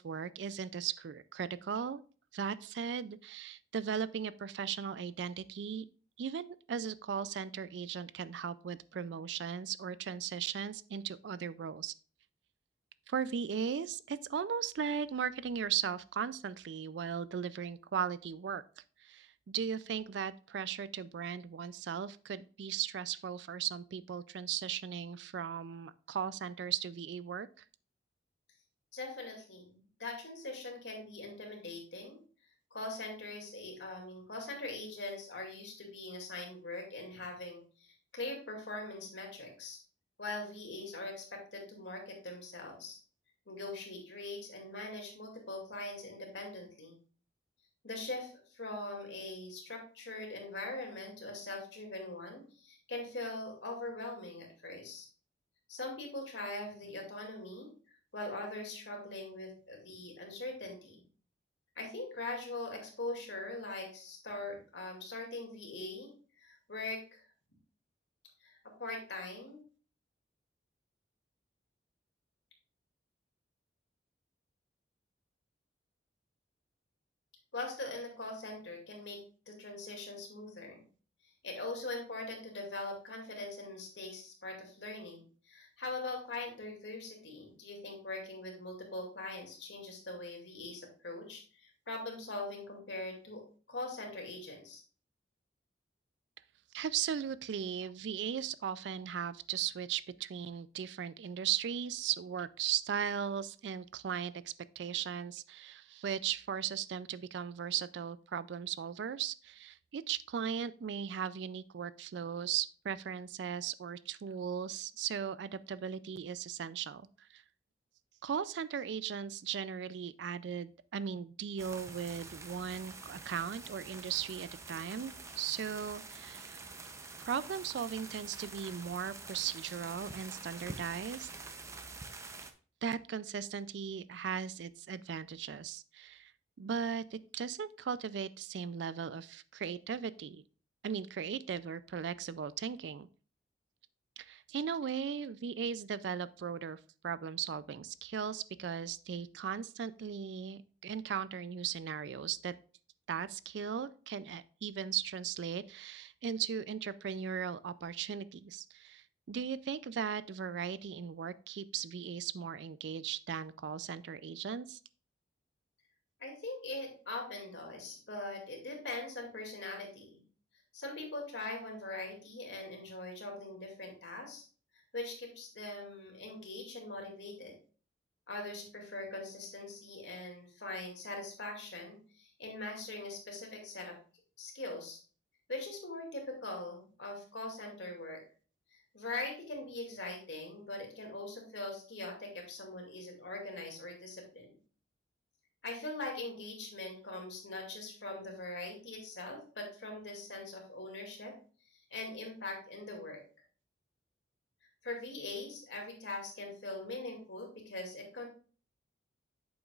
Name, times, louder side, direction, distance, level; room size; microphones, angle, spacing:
voice 1, 0.0-2.0 2.3-5.8 6.2-11.9 13.1-18.6 19.0-27.5 96.7-117.0 117.3-117.4 118.2-126.6 127.2-131.3 132.8-136.3 136.6-140.4 140.8-143.1 144.2-152.5 153.1-164.8, right 8 dB, 75° right, 0.4 m, -37 dB
voice 2, 28.9-32.2 32.7-39.8 40.2-43.0 43.5-47.0 47.8-55.1 55.7-57.7 58.1-61.0 61.8-66.1 66.4-67.2 68.4-69.6 77.5-80.8 81.4-93.4 93.7-94.8 166.2-170.2 170.7-174.4 174.9-177.5 178.3-184.0 184.4-185.0 185.5-188.2 188.7-194.5 195.6-201.3 201.9-203.2 204.8-208.3, left 2 dB, 90° left, 2.4 m, -42 dB
sound 1, 121.6-132.5, right 3 dB, 15° right, 0.6 m, -47 dB
8.8 x 7.0 x 2.4 m
head